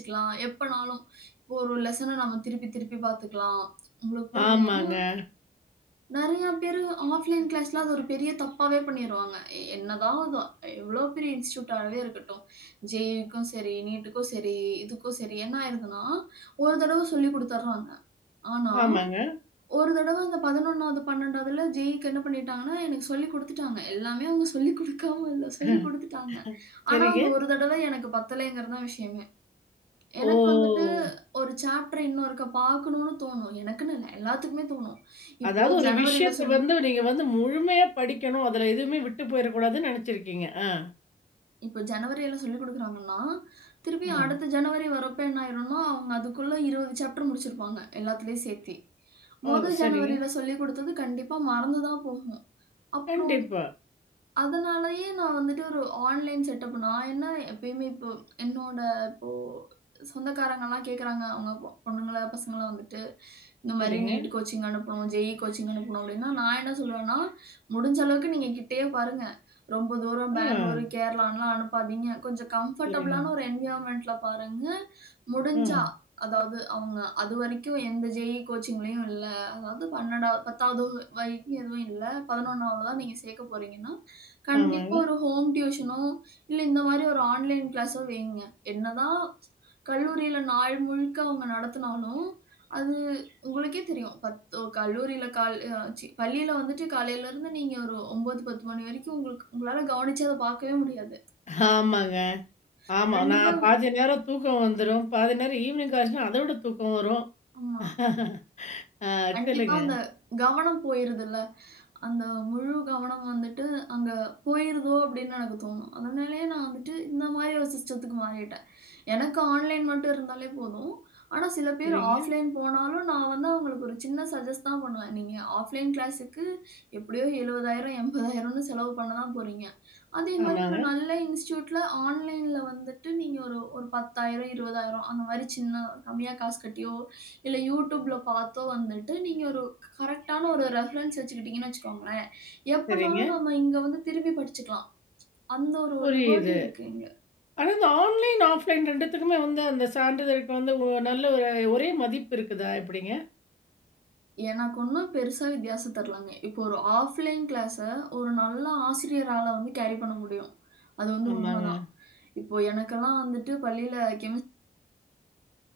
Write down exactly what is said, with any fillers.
க்கலாம். எப்பனாலும் இப்போ ஒரு லெசன நம்ம திருப்பி திருப்பி பார்த்துக்கலாம். உங்களுக்கு புரியுமா? ஆமாங்க. நெறைய பேரு ஆஃப்லைன் கிளாஸ்ல அது ஒரு பெரிய தப்பாவே பண்ணிருவாங்க. எ என்னதான் அது எவ்வளோ பெரிய இன்ஸ்டிடியூட்டாவே இருக்கட்டும். ஜேஇக்கும் சரி, நீட்டுக்கும் சரி, இதுக்கும் சரி என்ன ஆயிருதுன்னா, ஒரு தடவ சொல்லிக் குடுத்துர்றாங்க. ஆனா, ஆமாங்க. ஒரு தடவ அந்த பதினொன்னாவது, பன்னிரண்டாவதுல ஜேஇக்கு என்ன பண்ணிட்டாங்கன்னா, எனக்கு சொல்லிக் குடுத்துட்டாங்க. எல்லாமே அவங்க சொல்லிக் குடுக்காம இல்ல, சொல்லிக் குடுத்துட்டாங்க. ஆனா, சரிங்க. அந்த ஒரு தடவ எனக்கு பத்தலைங்கிறது தான் விஷயமே. எனக்கு வந்துட்டு ஓ! ஒரு சாப்டர் இன்னும் இருக்க பார்க்கணும்னு தோணும். எனக்குன்னு இல்ல, எல்லாத்துக்குமே தோணும். இப்போ அதாவது ஒரு ஜனவரில விஷயத்த சொல்லி வந்து நீங்க வந்து முழுமையா படிக்கணும். அதுல எதுவுமே விட்டு போயிறக்கூடாதுன்னு நெனச்சிருக்கீங்க. ஆ. இப்போ ஜனவரில சொல்லிக் குடுக்குறாங்கன்னா, திருப்பி ம். அடுத்த ஜனவரி வரப்ப என்ன ஆயிரும்னா, அவங்க அதுக்குள்ள இருபது சாப்டர் முடிச்சிருப்பாங்க. எல்லாத்துலயும் சேர்த்தி. ஓ! மொத சரிங்க. ஜனவரில சொல்லிக் குடுத்தது கண்டிப்பா மறந்து தான் போகும். அப்புறம் கண்டிப்பா. அதனாலயே நான் வந்துட்டு ஒரு ஆன்லைன் செட்டப் நான் என்ன எப்பயுமே இப்போ என்னோட இப்போ சொந்தக்காரங்கலாம் கேட்குறாங்க. அவங்க பொ பொண்ணுங்கள, பசங்கள வந்துட்டு இந்த மாரி சரிங்க. நீட் கோச்சிங் அனுப்பணும், ஜேஇ கோச்சிங் அனுப்பணும் அப்டின்னா, நான் என்ன சொல்லுவேன்னா, முடிஞ்ச அளவுக்கு நீங்க கிட்டயே பாருங்க. ரொம்ப தூரம் ஆ. பெங்களூர், கேரளான்லாம் அனுப்பாதீங்க. கொஞ்சம் சரிங்க. கம்ஃபர்டபுளான ஒரு என்வைரன்மென்ட்ல பாருங்க. முடிஞ்சா ம். அதாவது அவங்க அதுவரைக்கும் எந்த ஜேஇ கோச்சிங்லயும் இல்ல. அதாவது பன்னிரண்டாவது பத்தாவது வரைக்கும் எதுவும் இல்ல. பதினொன்னாவது தான் நீங்க சேர்க்க போறீங்கன்னா, கண்டிப்பா ஆமாங்க. ஒரு ஹோம் டியூஷனோ, இல்ல இந்த மாரி ஒரு ஆன்லைன் கிளாஸோ வைங்க. என்னதான் கல்லூரியில நாள் முழுக்க அவங்க நடத்துனாலும், அது உங்களுக்கே தெரியும். பத்து கல்லூரியில கால் அ சி பள்ளியில வந்துட்டு காலையிலருந்து நீங்க ஒரு ஒன்பது, பத்து மணி வரைக்கும் உங்களுக்கு உங்களால கவனிச்சு அத பார்க்கவே முடியாது. ஆமாங்க. ஆமா. கண்டிப்பா நான் பாதி நேரம் தூக்கம் வந்துரும். பாதி நேரம் ஈவினிங் ஆச்சுன்னா அத விட தூக்கம் வரும். ஆமா. ஆ கண்டிப்பா சொல்லுங்க. அந்த கவனம் போயிருதுல்ல. அந்த முழு கவனம் வந்துட்டு அங்க போயிருதோ! அப்டின்னு எனக்கு தோணும். அதனாலயே நான் வந்துட்டு இந்த மாரி ஒரு சிஸ்டத்துக்கு மாறிட்டேன். எனக்கு ஆன்லைன் மட்டும் இருந்தாலே போதும். ஆனா சில பேர் சரிங்க. ஆஃப்லைன் போனாலும் நான் வந்து அவங்களுக்கு ஒரு சின்ன சஜெஸ்ட் தான் பண்ணுவேன். நீங்க ஆஃப்லைன் கிளாஸுக்கு எப்படியோ எழுபதாயிரம் எண்பதாயிரம்னு செலவு பண்ண தான் போறீங்க. அதே மாரி ஒரு ஆமாங்க. நல்ல இன்ஸ்டிடியூட்ல ஆன்லைன்ல வந்துட்டு நீங்க ஒரு ஒரு பத்தாயிரம் இருபதாயிரம் அந்த மாரி சின்ன கம்மியா காசு கட்டியோ, இல்ல YouTubeல பார்த்தோ வந்துட்டு நீங்க ஒரு கரெக்ட்டான ஒரு ரெஃபரன்ஸ் வச்சுக்கிட்டீங்கன்னு வச்சுக்கோங்களேன். சரிங்க. எப்பனாலும் நம்ம இங்க வந்து திருப்பி படிச்சுக்கலாம். அந்த ஒரு லிபர்ட்டி புரியுது. இருக்கு இங்க. ஆனா இந்த ஆன்லைன், ஆஃப்லைன் ரெண்டுத்துக்குமே வந்து அந்த சான்றிதழுக்கு வந்து ஒ நல்ல ஒரு ஒரே மதிப்பு இருக்குதா? எப்படிங்க? எனக்கு ஒண்ணும் பெருசா வித்தியாசம் தெரியலங்க. இப்போ ஒரு ஆஃப்லைன் கிளாஸ ஒரு நல்ல ஆசிரியரால வந்து கேரி பண்ண முடியும். அது வந்து ஆமாங்க. உண்மதான். இப்போ எனக்கெல்லாம் வந்துட்டு பள்ளியில கெமிஸ்ட்ரி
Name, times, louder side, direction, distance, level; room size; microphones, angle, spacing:
voice 1, 0.0-3.7 4.0-5.0 6.1-18.0 18.4-19.1 19.7-29.2 30.1-36.6 41.6-48.8 49.2-52.4 52.9-53.5 54.4-59.7 60.0-69.4 69.7-89.3 89.9-92.3 92.7-101.2 103.1-103.7 107.6-107.9 109.3-144.8 145.5-147.1 154.4-160.5 161.0-162.1 162.4-164.4, right 4 dB, 65° right, 0.5 m, -30 dB
voice 2, 4.3-5.2 18.7-19.4 25.6-25.9 26.3-26.5 26.9-27.3 30.2-31.1 35.4-40.9 44.0-44.4 49.4-50.2 53.1-53.7 63.8-64.3 70.3-70.9 72.9-73.3 75.5-75.9 84.5-85.0 101.5-102.4 102.9-107.3 107.8-109.9 121.9-122.3 130.4-130.9 142.9-143.4 146.0-146.7 147.6-153.2 161.2-161.9, left 4 dB, 45° left, 0.4 m, -26 dB
3.4 x 2.1 x 2.3 m
wide cardioid pair, 75°, 17 cm